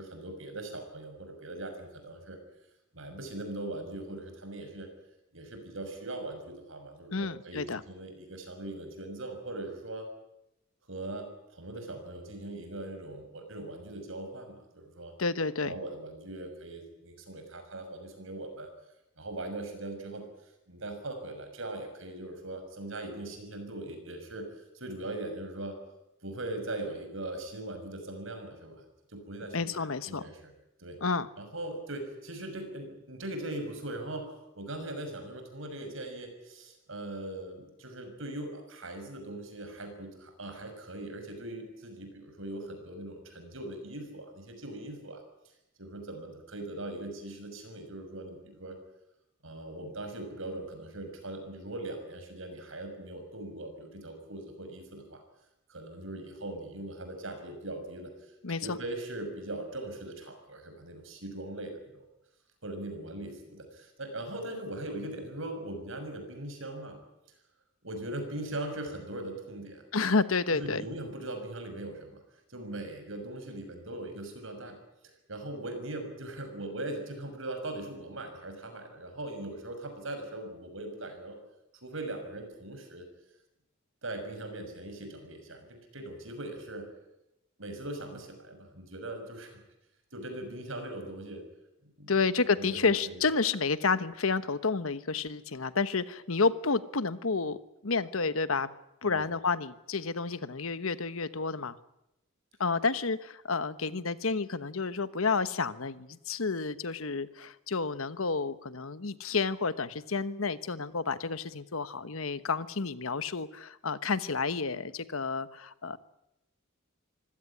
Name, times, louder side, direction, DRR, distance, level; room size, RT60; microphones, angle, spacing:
voice 1, 0.0-2.4 2.9-4.9 5.3-10.1 10.9-15.1 15.6-18.7 19.2-20.2 20.7-24.5 24.7-25.8 26.2-28.8 29.1-30.5 30.8-31.0 31.4-45.2 45.8-48.8 49.4-55.2 55.7-58.1 58.6-62.1 62.6-67.0 67.8-69.8 70.5-72.2 72.5-74.8 75.3-81.4 81.8-83.0 84.0-86.9 87.6-89.6 90.1-91.4 92.0-92.2 92.6-93.3 99.0-99.2, right 1 dB, 65° right, 6 dB, 6.3 m, -40 dB
voice 2, 7.1-7.8 15.2-15.7 29.5-30.2 31.0-31.3 58.4-58.8 69.9-70.9 92.1-97.6 97.8-98.7 99.0-101.8 102.6-116.0, left 4 dB, 80° left, 14 dB, 1.2 m, -30 dB
25.0 x 16.5 x 9.9 m, 0.88 s
head